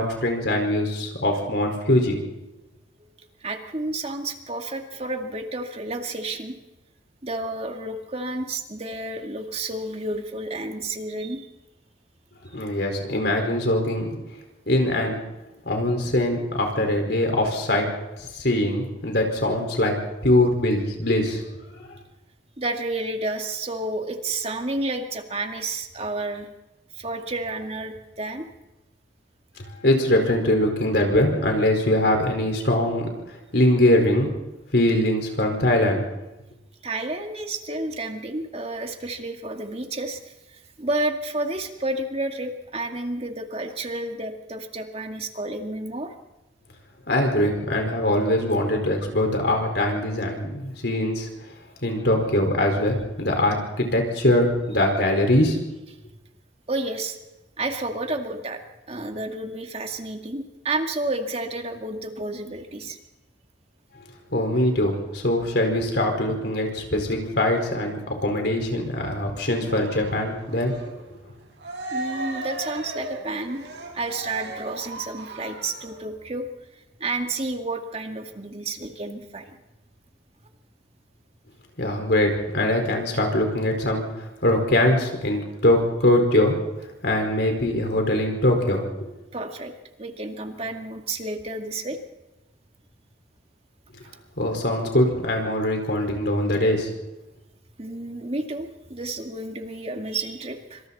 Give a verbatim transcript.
hot springs and views of Mount Fuji. Akron sounds perfect for a bit of relaxation. The rocks there look so beautiful and serene. Yes, imagine soaking in an onsen after a day of sightseeing. That sounds like pure bliss. bliss. That really does. So it's sounding like Japan is our future runner then. It's definitely looking that way, unless you have any strong lingering feelings from Thailand. Thailand is still tempting, uh, especially for the beaches. But for this particular trip, I think the cultural depth of Japan is calling me more. I agree, and have always wanted to explore the art and design scenes in Tokyo as well. The architecture, the galleries. Oh, yes, I forgot about that. Uh, that would be fascinating. I'm so excited about the possibilities. Oh, me too. So, shall we start looking at specific flights and accommodation uh, options for Japan then? Mm, that sounds like a plan. I'll start browsing some flights to Tokyo and see what kind of deals we can find. Yeah, great. And I can start looking at some ryokan in Tokyo and maybe a hotel in Tokyo. Perfect. We can compare notes later this week. Oh, sounds good. I'm already counting down the days. Mm, me too. This is going to be an amazing trip.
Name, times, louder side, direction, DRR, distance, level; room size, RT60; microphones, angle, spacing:
voice 1, 0.0-2.2 12.5-14.1 14.7-15.2 15.6-17.9 18.2-20.0 20.2-21.4 21.7-22.0 29.6-33.1 33.5-34.3 34.7-36.0 47.1-51.3 51.8-55.6 64.3-70.7 71.1-71.2 81.8-86.6 87.0-89.1 94.4-96.9, left 1 dB, 60° left, 3 dB, 4.8 m, -22 dB
voice 2, 3.4-6.6 7.2-11.5 22.6-26.5 26.9-28.5 36.8-46.1 56.7-57.2 57.6-58.6 58.9-63.0 71.9-73.6 73.9-76.5 77.0-79.5 89.3-89.7 90.0-92.0 97.8-100.8, right 2 dB, 30° right, 4 dB, 2.2 m, -30 dB
Cheering, 69.6-76.0, right 2 dB, 65° right, 7.0 m, -36 dB
27.0 x 26.0 x 4.2 m, 1.0 s
head